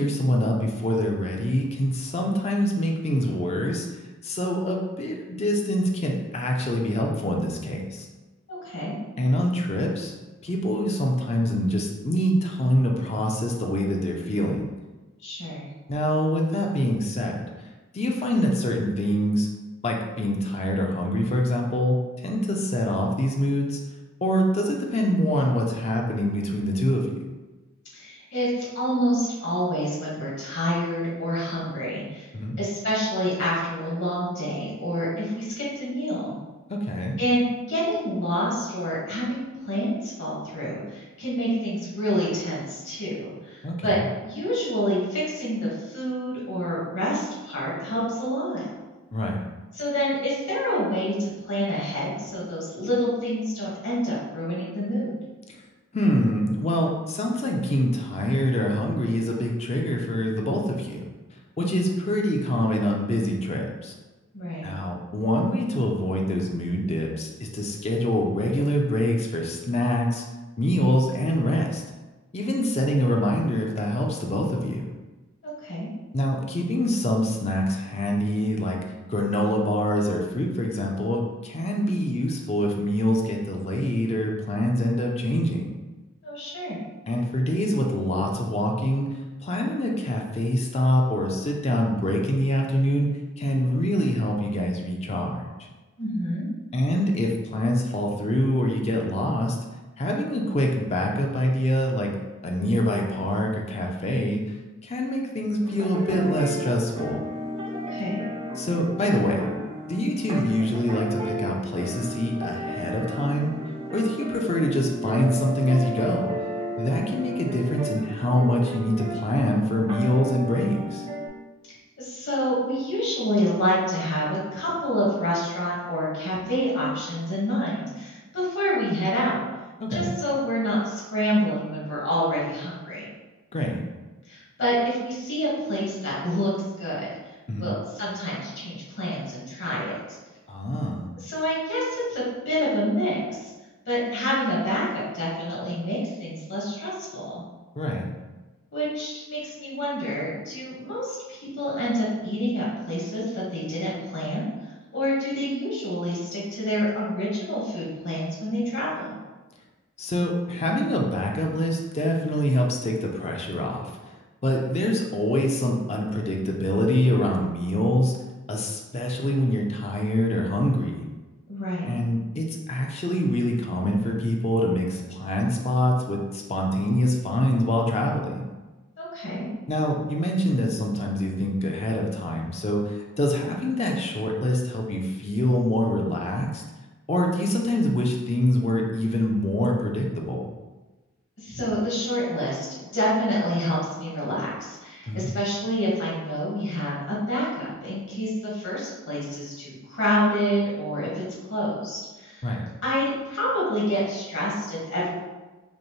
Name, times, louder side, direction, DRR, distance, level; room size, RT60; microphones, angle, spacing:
voice 1, 0.0-3.9 4.2-8.1 9.2-10.1 10.4-14.7 15.9-17.5 17.9-19.5 19.8-23.8 24.2-27.1 32.3-32.6 36.7-37.2 43.6-44.1 49.1-49.5 55.9-61.1 61.6-63.9 64.6-70.2 70.6-71.8 72.3-74.9 76.1-78.8 79.1-85.7 87.1-89.1 89.4-93.1 93.4-95.5 96.7-99.6 100.0-102.1 102.4-104.4 104.8-107.2 108.6-109.5 109.9-113.5 113.9-116.3 116.8-121.0 129.8-130.1 133.5-133.8 137.5-137.7 140.5-141.1 147.8-148.1 160.0-163.9 164.4-168.1 168.5-171.1 171.8-178.5 179.7-186.6 187.1-190.5 195.1-195.3 202.4-202.7, equal, 30° left, 1 dB, 0.4 m, -25 dB
voice 2, 8.5-9.0 15.2-15.7 27.9-32.3 32.6-36.4 37.2-44.0 44.2-48.7 49.7-55.2 61.6-62.0 64.3-64.7 75.4-75.9 86.2-86.8 96.0-96.5 107.7-108.2 122.0-129.4 129.9-133.1 134.3-136.5 136.8-137.1 137.6-140.0 141.1-143.5 143.9-147.4 148.7-154.5 154.9-159.2 171.5-171.9 179.0-179.5 191.4-192.7 192.9-201.2 201.5-202.4 202.8-205.1, equal, 60° left, -6 dB, 1.4 m, -27 dB
sound 1, 105.6-121.3, right 1 dB, 25° right, 0.4 m, -33 dB
5.2 x 2.0 x 3.1 m, 1.2 s
head